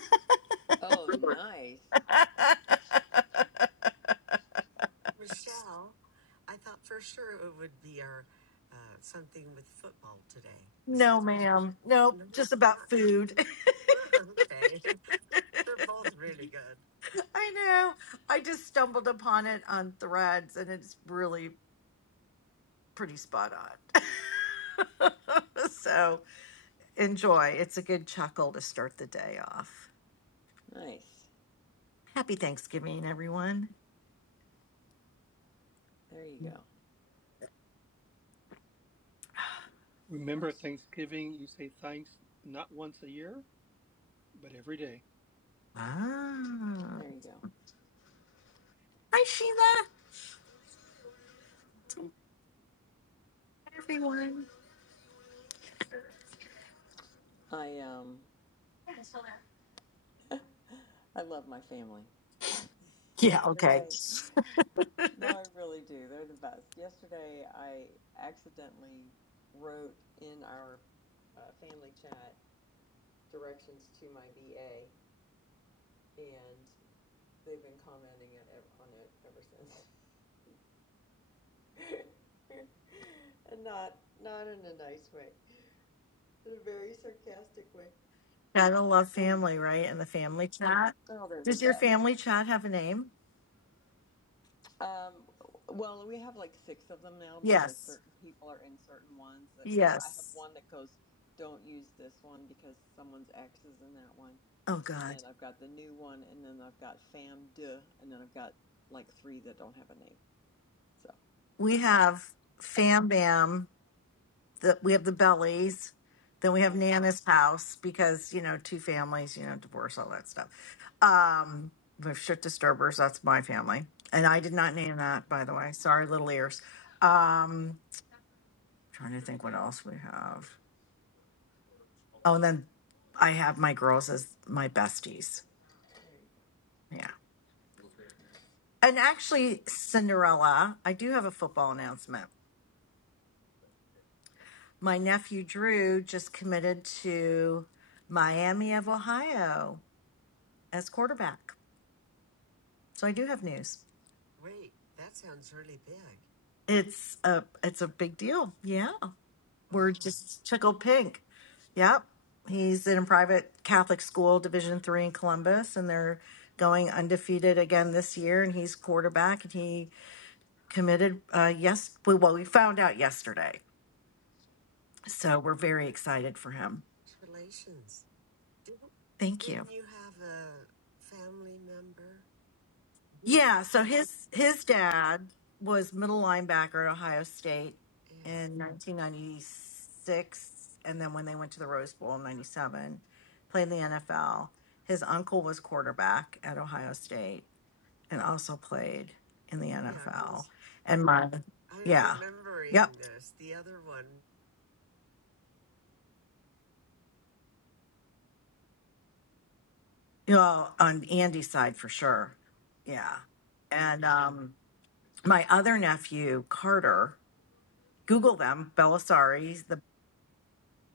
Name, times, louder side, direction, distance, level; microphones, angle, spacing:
voice 1, 0.0-0.8 1.1-1.4 1.9-4.9 10.9-14.0 14.4-14.7 15.3-15.6 17.0-21.5 23.0-26.5 27.0-29.6 32.1-33.7 36.4-36.5 39.3-39.7 45.7-47.0 49.1-49.9 50.1-50.4 51.0-51.1 52.0-52.1 53.9-54.5 55.3-55.4 55.9-56.1 56.6-56.7 58.9-59.4 62.4-62.6 63.2-65.3 88.5-90.9 91.5-93.1 97.4-97.7 99.6-100.0 104.7-105.2 111.6-112.2 112.6-113.7 114.6-115.8 116.4-121.7 122.0-123.9 124.1-127.8 128.9-130.5 132.2-132.6 133.1-135.4 136.9-137.1 138.0-138.1 138.8-142.3 144.8-147.6 148.1-149.8 150.7-151.4 153.0-153.8 156.7-159.1 159.7-161.2 161.8-162.0 162.5-170.3 170.7-173.6 175.0-176.8 179.2-179.6 183.3-184.0 184.3-185.3 185.6-187.7 188.2-189.5 190.1-190.3 190.8-193.0 193.5-194.5 194.9-197.4 198.1-199.1 199.5-200.4 200.9-201.4 201.9-202.2 202.7-202.9 210.3-212.3 212.9-213.2 213.7-214.5 215.2-217.1 218.1-219.8, left 6 dB, 60° left, 1.0 m, -28 dB
voice 2, 0.8-1.9 30.7-31.3 36.1-36.7 40.4-40.5 46.7-47.5 57.0-57.1 57.4-58.3 60.2-62.1 62.5-64.5 65.2-69.1 69.5-70.8 71.3-72.4 73.3-74.9 76.2-76.7 77.5-79.9 80.5-80.6 81.8-82.2 82.5-85.8 86.4-87.9 89.2-89.5 91.1-91.8 94.6-100.9 101.4-104.4 104.9-108.5 108.9-110.2 111.0-111.2 112.8-112.9 116.7-117.1 125.5-125.6 135.8-136.3 138.2-138.6, left 2 dB, 20° left, 1.5 m, -48 dB
voice 3, 5.2-11.3 12.1-12.4 12.7-12.9 13.9-15.2 15.7-16.8 154.4-156.2 159.7-160.3 177.1-178.0 178.6-178.9 179.4-180.7 181.0-182.2 183.1-183.4 183.7-183.8 188.0-188.5 199.8-200.5 201.7-204.2, right 3 dB, 85° right, 6.5 m, -45 dB
voice 4, 40.1-42.2 42.4-43.4 44.3-45.0, right 1 dB, 10° right, 2.0 m, -42 dB
head